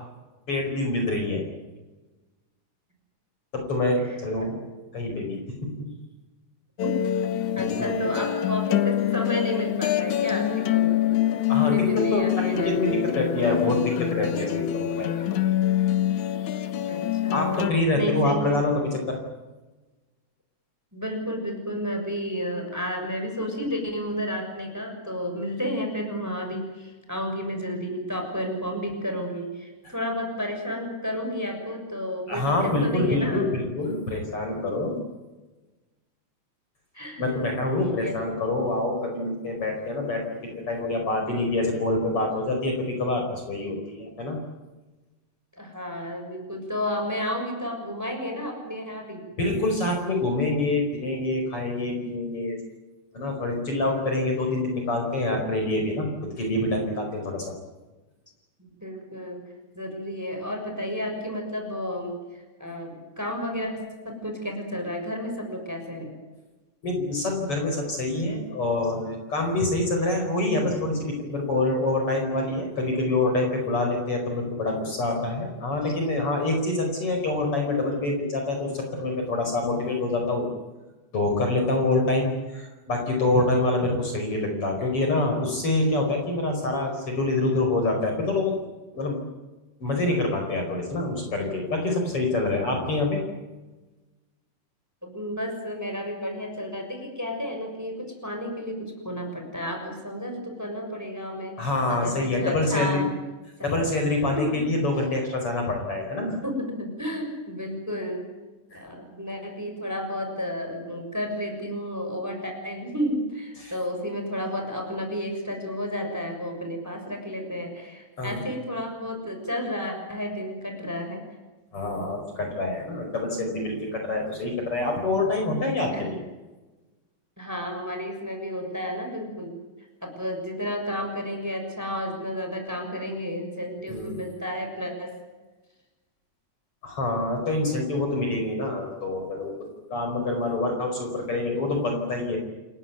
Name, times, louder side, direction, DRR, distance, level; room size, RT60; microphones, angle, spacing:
voice 1, 0.5-1.4 3.5-4.5 4.9-5.9 7.6-8.1 11.5-15.2 17.3-19.2 29.8-29.9 32.3-35.0 37.2-44.4 49.4-52.6 53.1-56.1 56.4-57.4 66.8-80.5 81.1-88.5 88.9-89.2 89.8-93.2 101.6-103.0 103.6-106.4 108.7-108.8 113.6-113.7 118.2-118.4 121.7-125.9 133.9-134.2 136.8-142.4, left 2 dB, 45° left, 3 dB, 5.8 m, -26 dB
voice 2, 4.0-4.5 6.8-7.0 7.5-12.7 16.9-18.7 20.9-33.5 36.9-37.4 37.8-38.2 45.6-49.2 58.8-59.4 59.7-66.1 75.8-75.9 95.0-103.1 103.6-103.7 104.3-104.7 106.4-108.2 108.7-121.2 125.9-126.1 127.4-129.6 130.0-135.1, equal, 5° right, 3 dB, 6.4 m, -32 dB
sound 1, 6.8-17.7, left 12 dB, 70° left, 2.5 m, -25 dB
29.0 x 17.5 x 9.5 m, 1.2 s
omnidirectional pair, 3.6 m